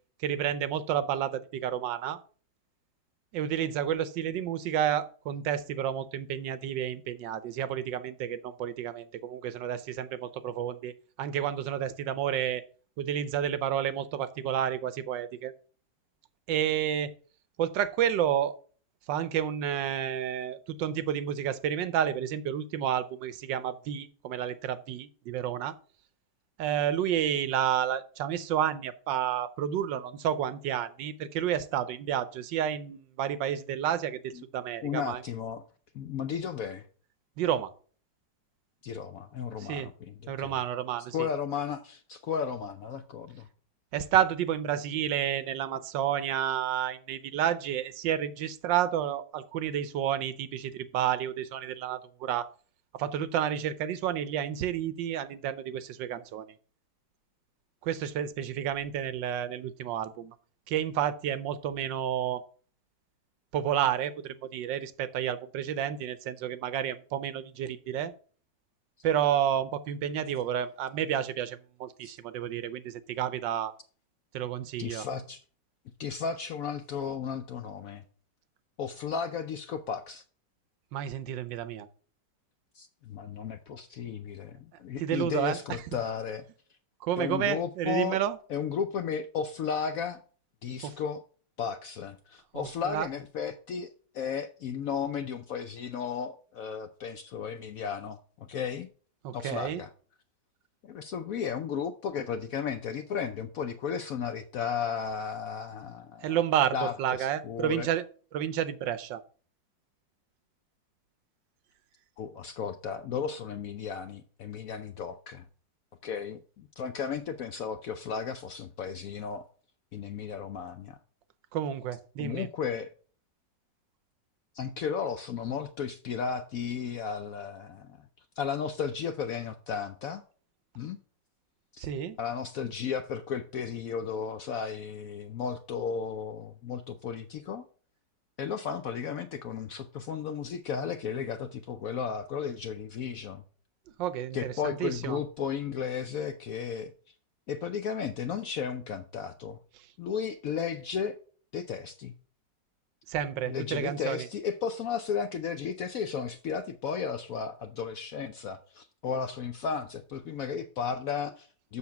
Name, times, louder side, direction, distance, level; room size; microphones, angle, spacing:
voice 1, 0.2-2.2 3.3-10.9 11.2-12.6 13.0-15.5 16.5-17.1 17.6-18.5 19.1-25.8 26.6-35.2 37.4-37.7 39.6-39.9 40.3-41.3 43.9-52.5 52.9-56.5 57.8-60.3 60.7-62.4 63.5-68.1 69.0-73.7 74.3-75.1 80.9-81.9 85.0-85.6 87.0-88.4 90.8-90.9 92.5-93.1 99.2-99.8 106.2-108.0 108.3-109.2 121.5-122.5 131.8-132.2 144.0-145.2 153.1-154.3, right 10 dB, 80° right, 1.4 m, -30 dB
voice 2, 34.8-35.6 35.9-36.9 38.8-40.6 41.1-43.5 72.0-72.1 74.8-75.4 76.0-78.0 78.8-80.2 82.7-86.4 87.2-88.2 88.5-90.2 90.6-91.2 91.6-98.9 99.3-99.9 100.8-106.4 106.7-107.9 112.2-115.4 116.0-119.5 119.9-121.0 122.2-122.9 124.5-128.0 128.4-130.2 130.7-131.0 131.7-131.9 132.2-137.7 138.4-143.4 144.3-146.9 147.5-149.6 150.0-151.2 151.5-152.1 153.5-161.8, left 7 dB, 70° left, 0.8 m, -34 dB
7.1 x 6.4 x 5.7 m
omnidirectional pair, 2.0 m